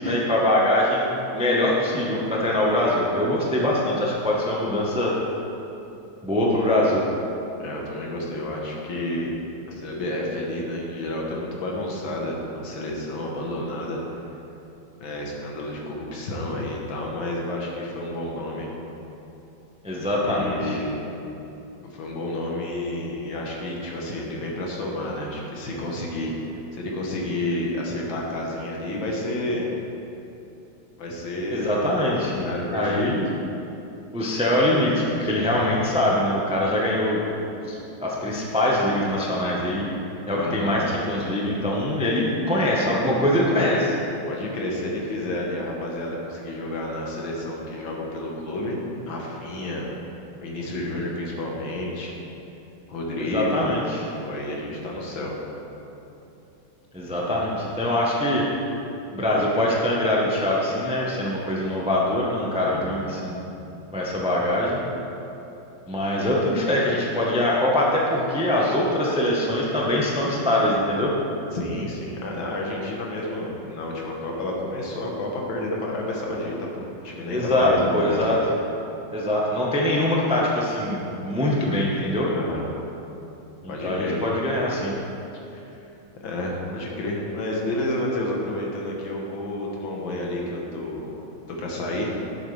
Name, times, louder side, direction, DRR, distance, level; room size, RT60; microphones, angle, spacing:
voice 1, 0.0-5.1 6.2-7.0 19.8-20.8 31.5-32.5 32.7-33.2 34.1-37.2 37.6-39.8 40.3-44.0 53.2-54.0 56.9-58.4 59.1-63.4 63.9-64.8 65.9-71.1 77.3-78.4 79.1-82.3 83.6-84.9, left 1 dB, 10° right, -4 dB, 0.3 m, -23 dB
voice 2, 7.6-9.4 9.7-14.0 15.0-18.7 20.2-21.0 21.9-26.3 26.7-29.7 31.0-33.1 35.5-35.7 40.3-40.8 44.2-48.8 49.1-49.9 50.4-52.1 52.9-53.7 54.2-55.4 62.6-63.0 71.5-78.4 82.2-82.7 83.7-84.2 85.5-85.6 86.2-91.2 91.5-92.2, left 1 dB, 70° left, -2 dB, 1.9 m, -30 dB
11.0 x 7.4 x 3.3 m, 2.9 s
omnidirectional pair, 2.2 m